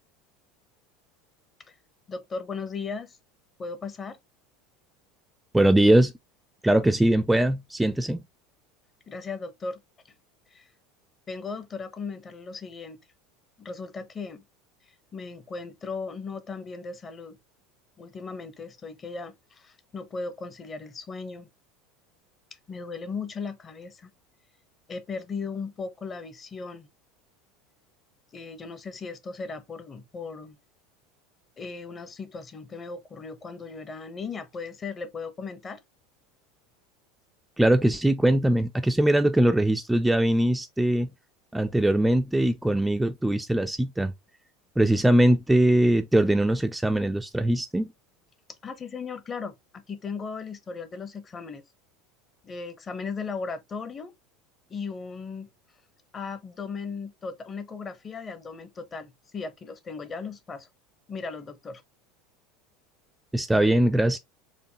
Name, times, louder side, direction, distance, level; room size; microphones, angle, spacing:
voice 1, 2.1-3.2 3.6-4.2 9.1-9.8 10.5-10.6 11.3-13.0 13.6-14.4 15.1-17.4 18.0-21.5 22.7-24.1 24.9-26.9 28.3-30.6 31.6-35.8 48.6-51.6 52.4-54.1 54.7-55.5 56.1-60.7 61.1-61.8, left 4 dB, 30° left, 0.7 m, -37 dB
voice 2, 5.5-6.1 6.6-8.2 37.6-41.1 41.5-44.1 44.8-47.9 63.3-64.2, right 1 dB, 5° right, 0.3 m, -21 dB
4.3 x 2.6 x 2.7 m
figure-of-eight pair, 75°, 0 cm